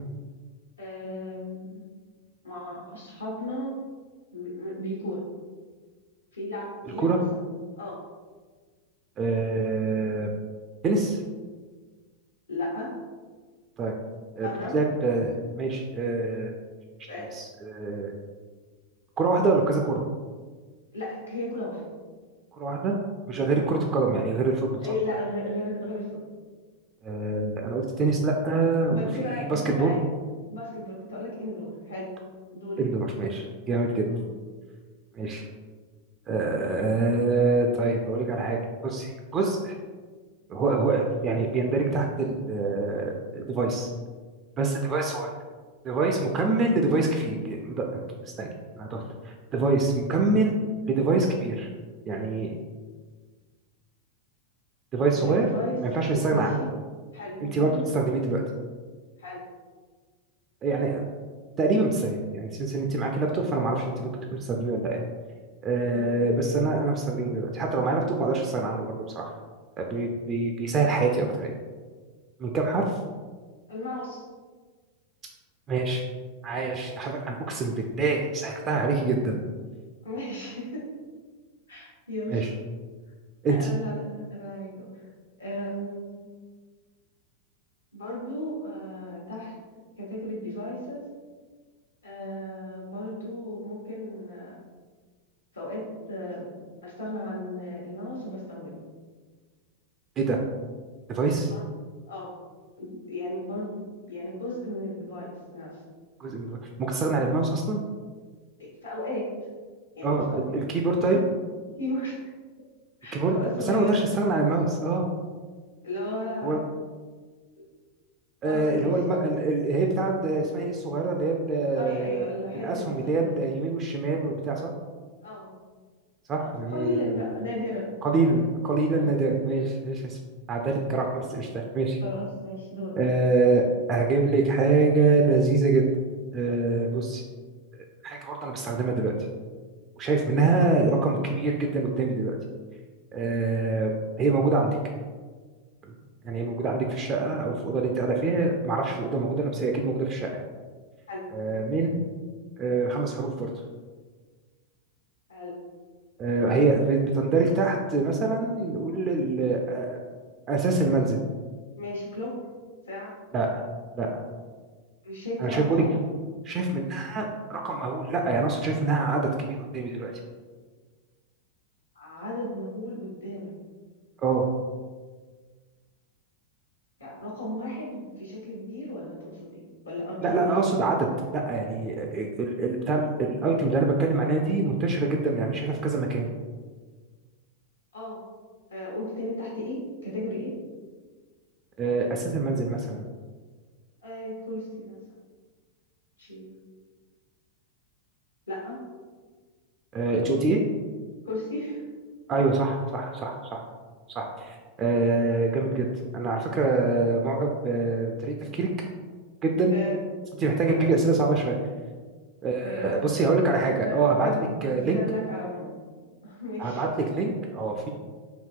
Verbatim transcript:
الكرة. آه... تنس. طيب. آه، بتتلعب. آه، ماشي. آه، مش تنس. آه، كرة واحدة ولا كذا كرة؟ كرة واحدة مش غير كرة القدم يعني غير الفوتبول صح؟ آه، أنا قلت تنس لأ. وفي باسكت بول. اندور ماشي جامد جدا. ماشي. آه، طيب أقول لك على حاجة بصي جزء هو هو يعني بيندرج تحت الديفايس بس الديفايس هو ديفايس مكمل لديفايس كبير ده- استني انا تهت ديفايس مكمل لديفايس كبير يعني ديفايس صغير ما ينفعش نستغنى عنه. انت برضه بتستخدميه دلوقتي يعني تقريبا بتستخدميه يعني سنس ان انت معاكي لابتوب فانا ما اعرفش انت ممكن تكون بتستخدميه ولا لا يعني. أه بس انا انا بستخدمه دلوقتي حتى لو معايا لابتوب ما اقدرش استغنى عنه برضه بصراحه. آه، بي بي بيسهل حياتي اكتر يعني. من كام حرف؟ ماشي. عايش حضرتك انا اقسم بالله سحبتها عليكي جدا. ماشي. انت. ايه ده؟ ديفايس. جزء من الديفايس ممكن تستغنى عن الماوس اصلا. اه ال- الكيبورد طيب. الكيبورد بس انا ما اقدرش استغنى عن الماوس اه. هو آه اللي هو الم... ال- ال- هي بتاعت آه، اسمها ايه الصغيره اللي هي ال- الاسهم اللي هي اليمين والشمال والبتاع صح. صح يعني. قليلا قليلا نادرا ماشي ماشي اسف عدالة كرم بس قشطة ماشي. أه هجيب لك حاجة لذيذة جدا. أه بصي حاجة برضه أنا بستخدمها دلوقتي وشايف منها رقم كبير جدا قدامي دلوقتي. أه هي موجودة عندك يعني هي موجودة عندك في الشقة أو في الأوضة اللي أنت قاعدة فيها معرفش في الأوضة موجودة ولا بس هي أكيد موجودة في الشقة. أه من أه خمس حروف برضه. أه هي بتندرج تحت مثلا نقول ال- آه، أساس المنزل. لا لا انا شايف بقولك شايف منها رقم مهول لا يعني اقصد شايف منها عدد كبير قدامي دلوقتي. اه لا لا اقصد عدد لا يعني ال- ال- بتاع الايتم اللي انا بتكلم عليها دي منتشره جدا يعني شايفها في كذا مكان. آه، اساس المنزل مثلا. آه، انت قلتي ايه؟ ايوه صح صح صح صح صح. آه، جامد جدا انا على فكره معجب آه، بطريقه تفكيرك جدا. بس انت محتاجه تجيبي اسئله صعبه شويه. آه، بصي هقول لك على حاجه اه هبعت لك لينك. هبعت لك لينك اه في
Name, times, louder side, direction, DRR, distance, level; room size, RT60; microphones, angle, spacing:
voice 1, 0.8-1.8 2.4-3.7 4.3-5.2 6.3-7.2 7.8-8.0 12.5-13.0 14.4-14.8 17.1-17.3 20.9-21.8 23.5-23.7 24.8-26.2 28.9-30.0 30.5-32.1 32.5-32.8 34.1-34.3 44.9-45.0 55.1-55.8 56.1-56.7 57.1-57.9 59.2-59.4 65.9-66.1 73.7-74.2 80.0-80.8 81.7-82.4 83.5-85.0 85.4-86.3 87.9-89.5 90.0-91.0 92.0-94.6 95.5-96.5 96.8-98.8 101.4-101.6 102.1-102.3 102.8-103.8 104.1-105.8 108.6-109.3 109.9-110.7 111.1-111.3 111.8-112.3 113.0-114.1 115.8-116.6 118.4-118.9 121.8-123.5 125.2-125.5 126.3-128.5 128.9-129.1 132.0-133.0 151.1-151.2 155.3-155.6 161.7-162.4 162.9-163.1 165.0-166.0 171.9-173.5 177.0-180.8 187.9-188.2 188.7-190.5 194.0-195.0 196.2-196.6 198.5-198.8 201.2-201.8 209.6-210.0 210.6-211.2 212.6-213.1 213.6-214.4 214.7-215.8 216.2-216.8, left 1 dB, 80° left, -4 dB, 1.0 m, -34 dB
voice 2, 9.2-10.3 10.8-11.2 13.8-13.9 14.4-16.5 17.3-18.1 19.2-20.0 22.5-23.0 23.3-24.7 27.0-30.0 32.8-34.0 35.1-35.4 36.3-38.6 38.8-39.8 40.5-43.9 44.6-45.3 45.8-48.0 48.4-48.5 48.8-50.6 50.9-51.7 52.1-52.6 54.9-55.5 55.8-56.5 57.4-58.4 60.6-61.0 61.6-65.0 65.6-69.3 69.8-71.5 72.4-73.0 75.7-76.0 76.4-79.4 82.3-82.5 83.4-83.7 100.2-100.4 101.1-101.5 106.2-107.8 110.0-111.2 113.1-113.3 113.6-115.1 116.4-116.6 118.4-122.2 122.5-124.7 126.3-127.2 128.0-130.2 130.5-132.0 133.0-135.8 136.3-137.2 138.0-139.1 140.0-142.4 143.1-143.9 144.2-144.8 145.9-146.0 146.2-150.4 151.3-152.0 152.6-153.5 156.2-160.0 160.5-161.2 163.3-163.6 163.9-164.2 165.4-165.8 166.4-170.1 174.2-174.5 180.2-181.0 181.3-186.3 191.8-193.0 199.9-200.6 202.3-203.6 204.1-205.9 206.1-208.7 209.4-209.7 210.4-211.6 212.4-215.0 216.6-217.9, right 3 dB, 30° right, 1 dB, 0.3 m, -25 dB
3.5 x 2.6 x 2.4 m, 1.5 s
figure-of-eight pair, 90°, 0 cm